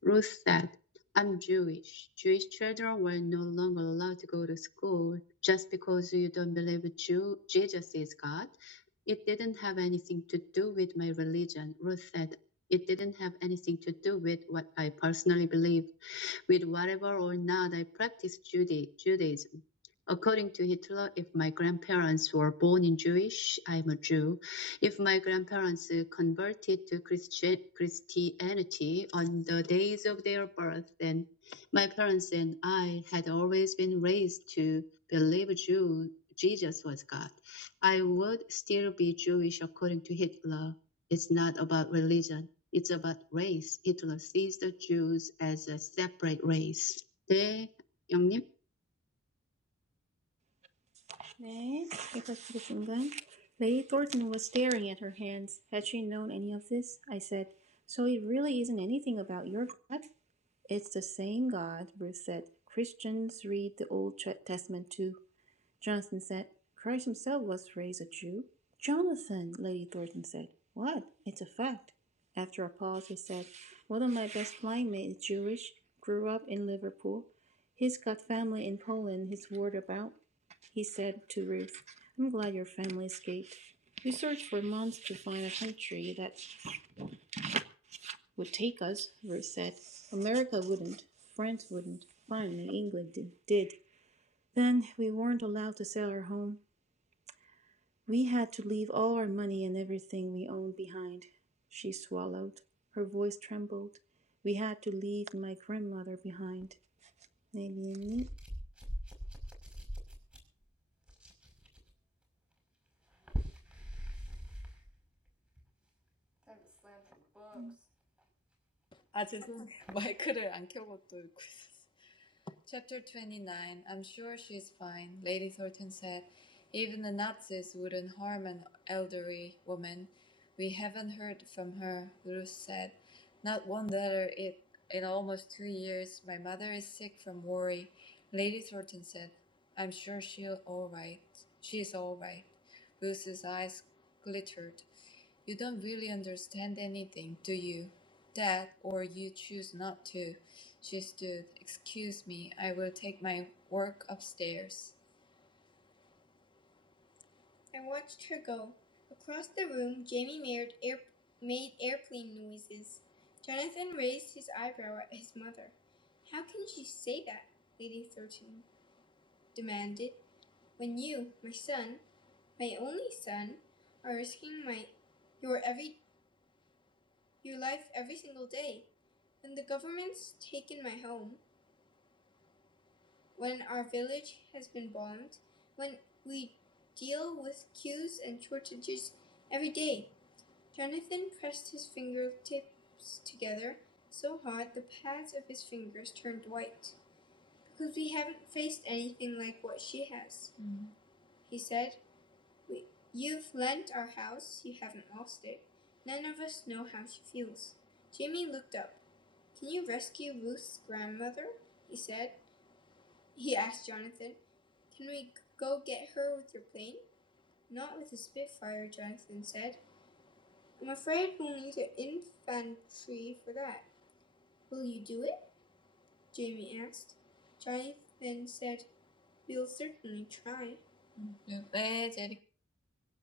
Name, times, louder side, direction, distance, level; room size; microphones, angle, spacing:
voice 1, 0.0-0.7 1.1-8.8 9.1-12.3 12.7-19.6 20.1-34.8 35.1-36.1 36.4-40.7 41.1-42.5 42.7-47.0 47.3-47.7 48.1-48.4, left 3 dB, 60° left, 0.9 m, -31 dB
voice 2, 51.1-57.5 57.9-60.1 60.7-62.4 62.7-65.2 65.8-66.4 66.8-68.5 68.8-70.5 70.8-71.8 72.4-75.7 76.0-77.2 77.8-80.1 80.8-81.7 82.2-83.7 84.0-87.6 88.0-91.0 91.4-92.0 92.3-93.8 94.6-96.6 98.1-101.3 101.7-102.5 102.9-103.9 104.4-106.7 107.5-108.3 117.5-117.8, right 2 dB, 35° right, 1.3 m, -35 dB
sound 1, 106.6-106.7 107.9-110.7 111.1-111.9 113.1-115.0 115.3-115.6 116.5-117.8 118.2-118.3 119.0-119.1 119.8-120.4, equal, 5° right, 5.7 m, -43 dB
voice 3, 118.9-121.7 122.0-134.6 134.9-139.3 139.7-143.8 144.2-154.9 155.4-155.5 156.0-156.1 157.7-158.8 159.2-161.0 161.4-165.7 166.2-167.5 167.8-169.0 169.5-174.9 175.4-175.9 177.4-178.8 179.4-181.4 183.4-185.4 185.8-186.5 187.0-205.6 206.0-207.7 208.0-214.4 214.9-215.3 215.6-217.1 217.7-224.1 224.7-225.5 226.3-229.0 229.4-232.4, left 2 dB, 25° left, 1.6 m, -41 dB
25.5 x 15.5 x 2.7 m
head